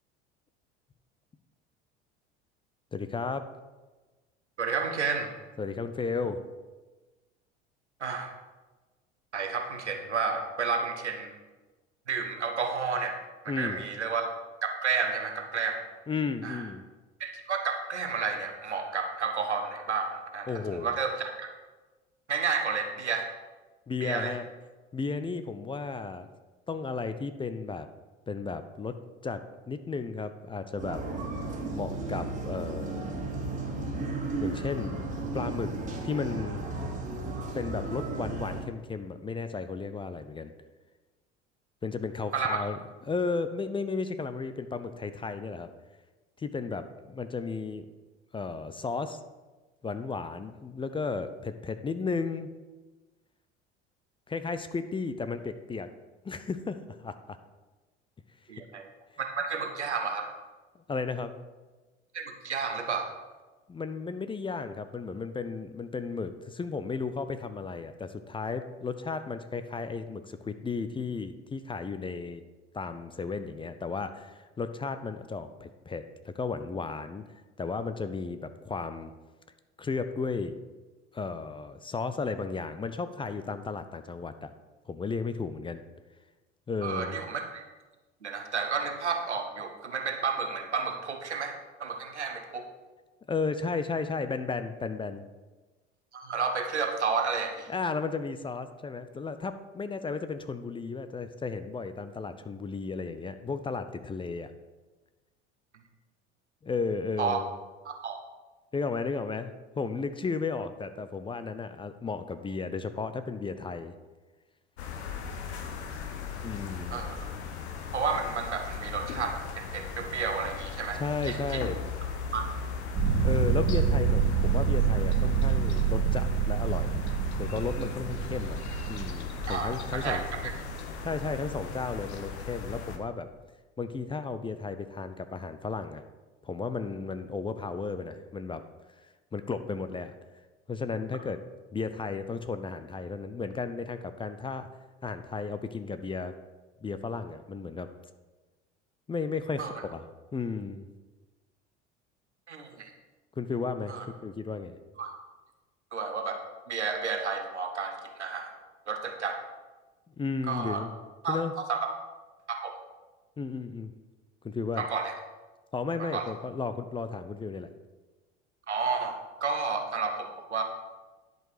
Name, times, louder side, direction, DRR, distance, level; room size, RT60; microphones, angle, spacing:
voice 1, 2.9-3.5 5.6-6.4 13.5-13.8 16.1-16.8 20.5-21.0 23.9-24.5 24.9-26.3 26.7-27.9 28.3-29.0 29.2-31.1 31.7-33.2 34.4-34.9 35.3-35.7 36.0-36.6 37.5-40.5 41.8-42.8 43.1-45.7 46.4-47.9 48.3-49.2 49.8-52.5 54.3-55.9 56.2-57.4 60.9-61.3 63.7-72.4 72.7-77.2 77.6-79.1 79.8-80.5 81.1-84.5 84.9-85.8 86.7-87.2 93.3-95.2 97.7-104.5 106.6-107.5 108.7-109.5 109.8-113.9 116.4-117.0 120.9-121.8 123.2-127.0 127.4-128.6 128.9-130.2 131.0-133.3 133.8-136.0 136.4-138.6 139.0-140.1 140.7-141.4 141.7-144.7 145.0-146.3 146.8-147.9 149.1-150.0 150.3-150.9 153.4-154.8 160.2-160.9 161.3-161.5 163.4-163.9 164.4-164.9 165.7-167.7, left 4 dB, 15° left, 10 dB, 0.5 m, -34 dB
voice 2, 4.6-5.3 8.0-8.3 9.3-11.4 12.1-13.2 13.4-14.3 14.6-15.8 16.4-16.6 17.2-21.5 22.3-23.3 24.0-24.3 42.3-42.6 58.5-58.9 59.2-60.3 62.1-63.1 86.8-87.6 88.2-92.7 96.1-97.7 107.2-107.4 107.8-108.2 116.9-117.1 117.9-121.0 121.3-121.4 122.3-122.4 129.5-130.5 149.6-149.7 152.5-152.9 153.9-154.1 155.0-155.1 155.9-156.4 156.7-158.5 158.9-159.4 160.5-160.8 161.2-161.4 161.7-161.9 162.5-162.8 164.8-165.1 166.1-166.2 168.7-170.6, right 5 dB, 85° right, 5 dB, 1.0 m, -31 dB
sound 1, 30.8-38.6, right 2 dB, 20° right, 2.1 m, -34 dB
sound 2, 114.8-133.0, left 6 dB, 75° left, 1.1 m, -38 dB
sound 3, 122.9-131.4, right 6 dB, 50° right, 2.0 m, -27 dB
10.5 x 5.3 x 4.9 m, 1.2 s
figure-of-eight pair, 70°, 34 cm